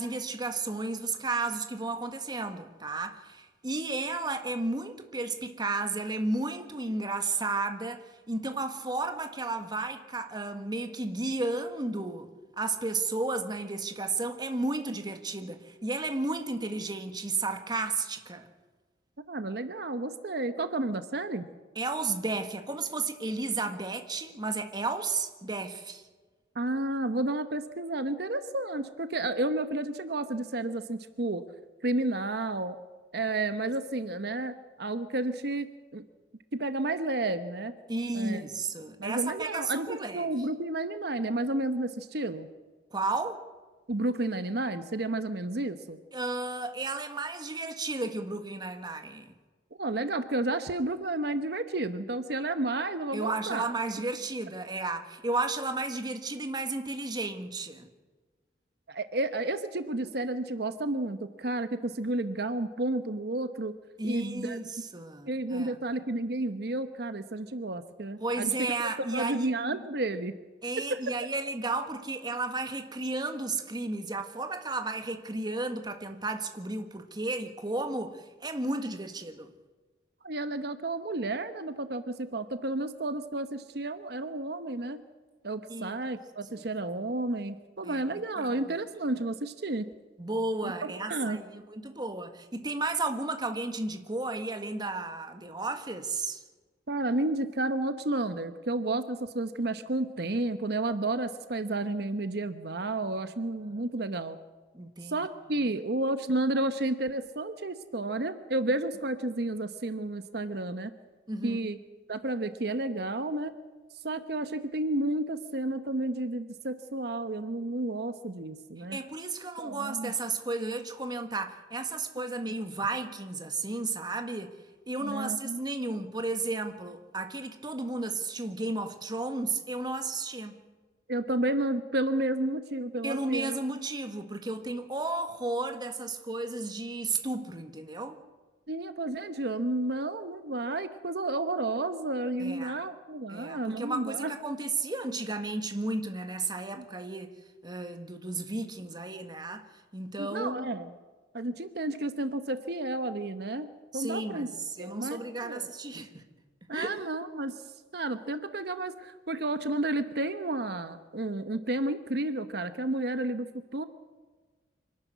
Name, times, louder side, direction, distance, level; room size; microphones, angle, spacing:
voice 1, 0.0-12.3 12.6-18.5 21.7-26.0 37.9-40.3 42.9-43.5 46.1-49.3 53.1-57.9 64.0-65.8 68.2-69.5 70.6-79.5 85.7-86.0 86.5-86.6 87.8-88.0 88.4-88.6 90.2-96.4 104.7-105.3 111.3-111.6 118.9-124.5 124.9-130.6 133.0-138.2 142.4-142.8 143.3-147.4 147.6-149.6 149.9-150.7 153.9-154.5 154.8-156.2 156.7-156.9, right 3 dB, 25° right, 1.6 m, -33 dB
voice 2, 19.3-21.5 26.5-31.4 31.8-32.8 33.1-36.0 36.5-37.7 38.1-38.4 39.0-42.5 43.9-46.0 49.8-53.7 58.9-63.7 64.0-64.6 65.3-68.7 69.1-70.3 70.9-71.0 80.2-85.0 85.4-89.9 90.6-91.4 96.9-104.4 105.0-110.9 111.4-111.8 112.1-113.5 114.0-119.0 119.6-120.1 125.0-125.6 131.1-133.5 138.7-144.3 146.8-146.9 150.2-150.9 151.3-153.7 153.9-154.5 154.8-155.7 156.7-157.6 157.9-163.5 163.7-163.9, right 2 dB, 60° right, 1.0 m, -31 dB
25.5 x 12.5 x 9.3 m
head